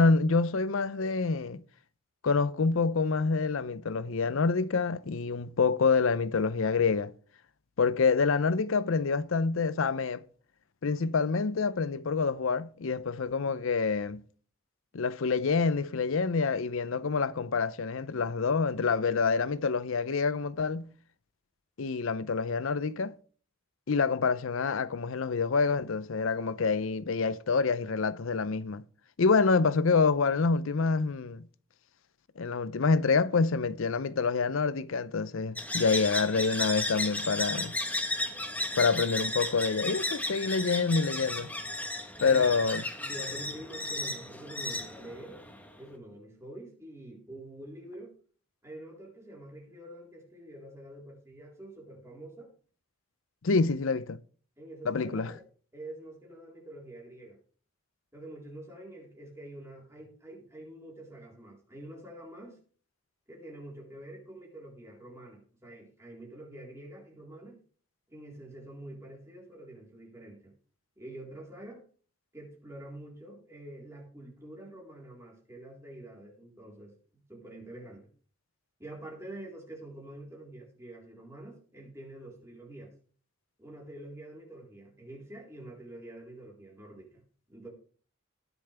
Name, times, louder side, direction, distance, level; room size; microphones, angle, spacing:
voice 1, 0.0-1.6 2.2-7.1 7.8-10.2 10.8-14.2 14.9-20.9 21.8-23.2 23.9-28.8 29.2-31.5 32.4-37.7 38.8-41.5 42.2-42.8 53.4-54.2 54.9-55.3, left 4 dB, 65° left, 0.6 m, -27 dB
sound 1, 35.6-45.8, left 1 dB, 5° left, 1.2 m, -34 dB
voice 2, 42.2-42.5 43.0-45.4 45.8-48.1 48.6-52.5 53.5-53.7 54.6-55.4 55.7-57.4 58.1-62.6 63.3-67.6 68.1-70.5 71.0-71.8 72.3-78.1 78.8-82.9 83.6-87.2 87.5-87.7, right 1 dB, 15° right, 3.9 m, -46 dB
19.0 x 7.0 x 3.4 m
head